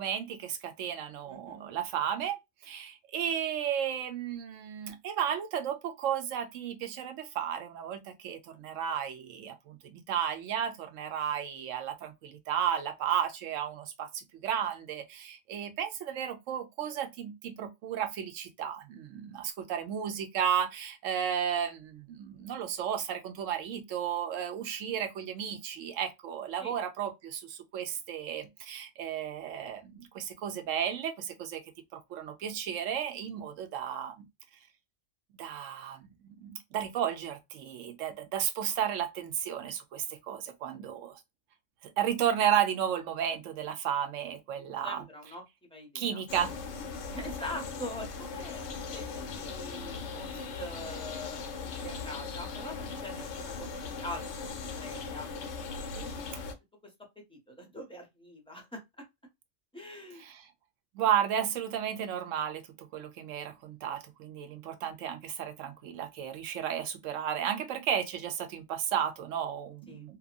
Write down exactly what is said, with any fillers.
menti che scatenano Mh-mh. la fame, ehm, e valuta dopo cosa ti piacerebbe fare una volta che tornerai appunto in Italia, tornerai alla tranquillità, alla pace, a uno spazio più grande e pensa davvero co cosa ti ti procura felicità. Mhmm, ascoltare musica, ehm, non lo so, stare con tuo marito, ehm, uscire con gli amici. Ecco, Sì. lavora proprio su su queste ehm, queste cose belle, queste cose che ti procurano piacere, in modo da da mhmm, da rivolgerti, da da da spostare l'attenzione su queste cose quando s ritornerà di nuovo il momento della fame, quella Sembra un'ottima idea. chimica. Esatto, tu invece questi post così a casa, prova a concederti un po' di autosostegno e dimmi tutto questo appetito da dove arriva. Guarda, è assolutamente normale tutto quello che mi hai raccontato, quindi l'importante è anche stare tranquilla che riuscirai a superare, anche perché c'è già stato in passato, no, Sì. un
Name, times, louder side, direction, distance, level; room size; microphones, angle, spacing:
voice 1, 0.0-31.6 31.9-34.1 35.4-41.2 41.8-45.1 45.9-46.5 60.2-60.5 60.9-70.2, right 9 dB, 90° right, 1.0 m, -33 dB
voice 2, 1.3-1.6 26.6-26.7 44.6-45.4 45.7-46.2 47.1-53.7 53.9-55.3 55.9-56.1 57.3-58.8 59.7-60.3 69.9-70.0, left 1 dB, 5° left, 0.6 m, -43 dB
sound 1, 46.3-56.5, left 4 dB, 70° left, 0.9 m, -39 dB
2.8 x 2.3 x 2.4 m
omnidirectional pair, 1.3 m